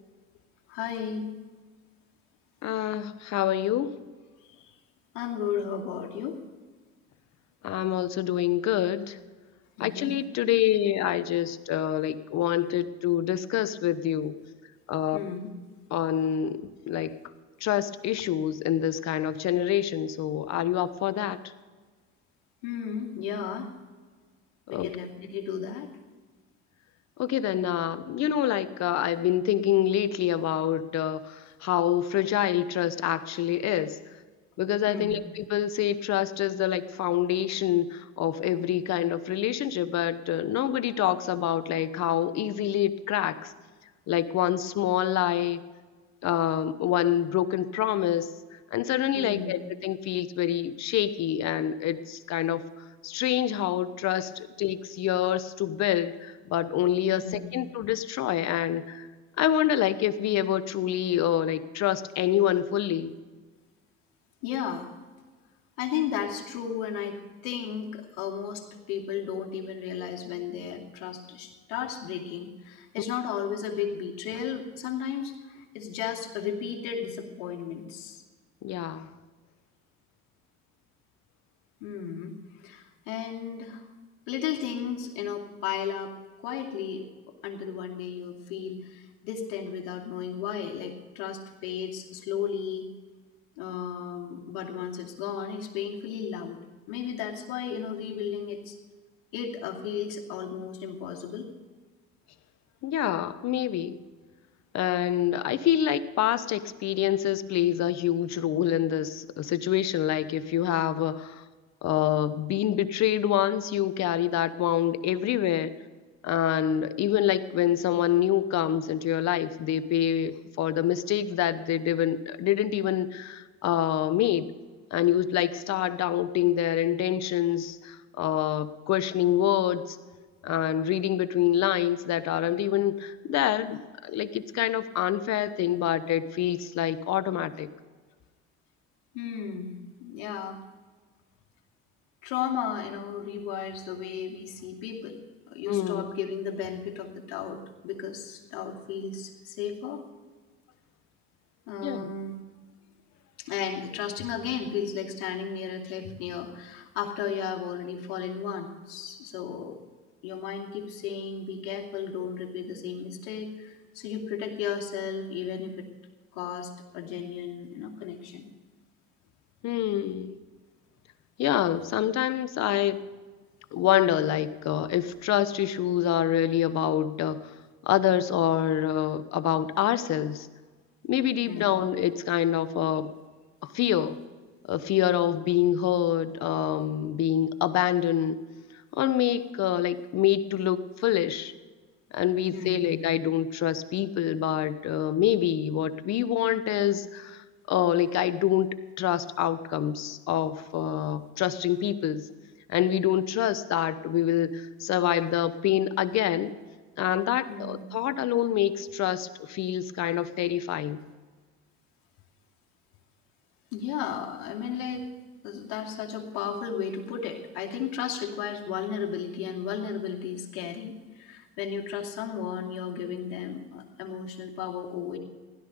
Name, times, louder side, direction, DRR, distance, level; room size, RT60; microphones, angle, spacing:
voice 1, 0.7-1.3 4.4-4.7 5.1-6.4 9.8-10.2 15.1-15.5 22.6-23.7 24.7-25.9 34.9-35.2 49.1-49.7 57.1-57.5 64.4-64.9 65.8-67.2 67.4-78.2 81.8-83.8 84.3-87.1 87.4-92.9 93.6-96.6 96.9-98.8 99.3-101.5 139.1-140.6 142.2-145.2 145.5-150.0 151.7-152.4 153.4-159.8 160.2-165.9 166.3-168.5 181.4-181.7 192.5-193.0 207.5-207.8 213.7-215.1 215.4-225.2, left 8 dB, 80° left, 0 dB, 2.5 m, -34 dB
voice 2, 2.6-3.9 7.6-9.2 9.8-14.3 14.9-15.2 15.9-17.1 17.6-21.4 24.7-24.9 27.2-34.0 34.6-43.5 44.1-45.6 46.2-48.3 48.7-52.6 53.0-59.1 59.4-63.1 78.6-79.1 102.8-104.0 104.7-111.4 111.8-115.7 116.2-124.5 124.9-130.0 130.4-137.7 145.7-146.1 151.8-152.1 169.6-170.3 171.4-173.0 173.7-177.4 177.9-180.5 181.0-183.1 183.6-184.2 184.7-188.3 188.9-191.5 192.1-197.4 197.7-198.7 199.0-202.2 202.7-206.5 207.0-211.0, left 11 dB, 60° left, 13 dB, 1.1 m, -26 dB
16.0 x 12.5 x 5.3 m, 1.4 s
supercardioid pair, 80°, 31 cm